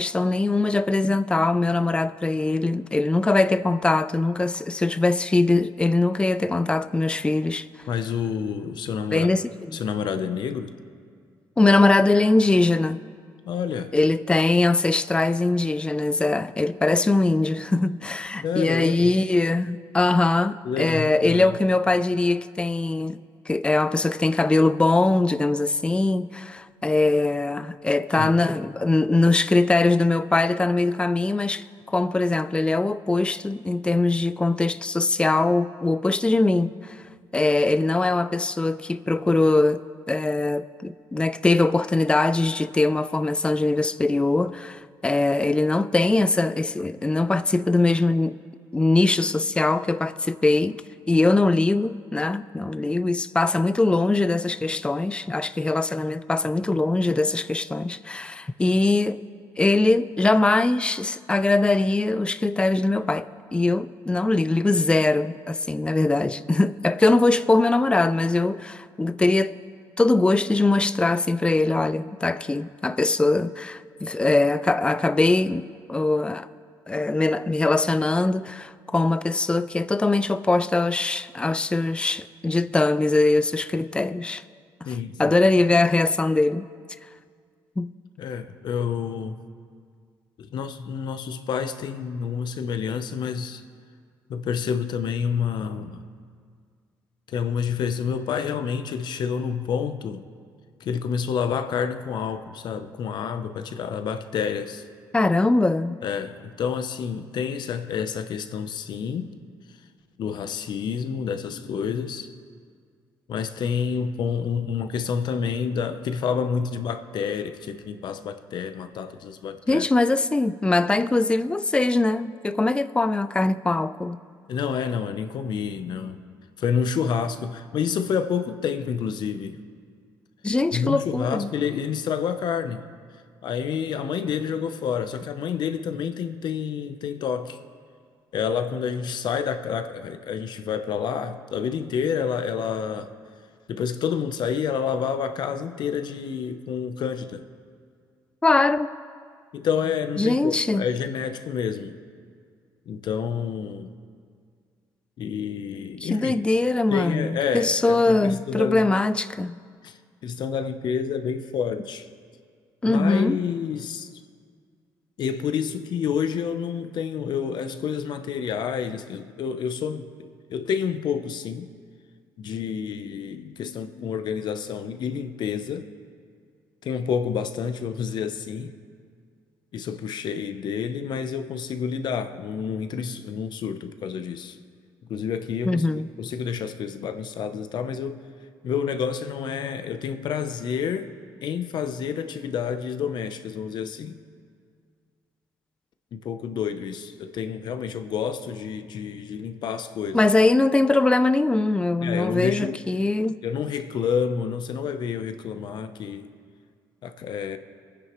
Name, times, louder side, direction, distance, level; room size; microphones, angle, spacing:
voice 1, 0.0-7.7 9.1-9.5 11.6-13.0 13.9-23.2 23.5-37.0 37.3-39.8 40.1-48.4 48.7-50.8 51.1-59.2 59.6-69.6 70.0-75.6 75.9-76.5 76.9-84.4 85.2-86.7 87.8-87.9 105.1-106.0 119.7-124.2 130.4-131.5 148.4-148.9 150.2-150.8 156.0-159.6 162.8-163.4 185.7-186.1 200.1-203.4, left 2 dB, 15° left, 0.4 m, -22 dB
voice 2, 7.9-9.3 9.7-10.7 13.5-13.9 18.4-19.1 20.6-21.5 28.2-28.3 84.9-85.4 88.2-89.4 90.4-93.6 94.3-96.1 97.3-100.2 100.8-104.8 106.0-109.3 110.2-112.3 113.3-119.9 124.5-126.2 126.6-129.6 130.7-132.8 133.4-137.6 138.3-143.1 143.7-147.4 149.5-152.0 152.9-153.9 155.2-156.4 156.9-158.8 159.8-160.0 160.2-162.1 162.9-164.1 165.2-171.7 172.4-175.9 176.8-178.7 179.7-184.6 185.1-188.2 188.6-191.1 191.4-194.2 196.1-200.3 202.0-202.9 203.4-206.3 207.0-207.6, left 7 dB, 65° left, 0.8 m, -29 dB
23.0 x 9.9 x 3.2 m
supercardioid pair, 75°, 8 cm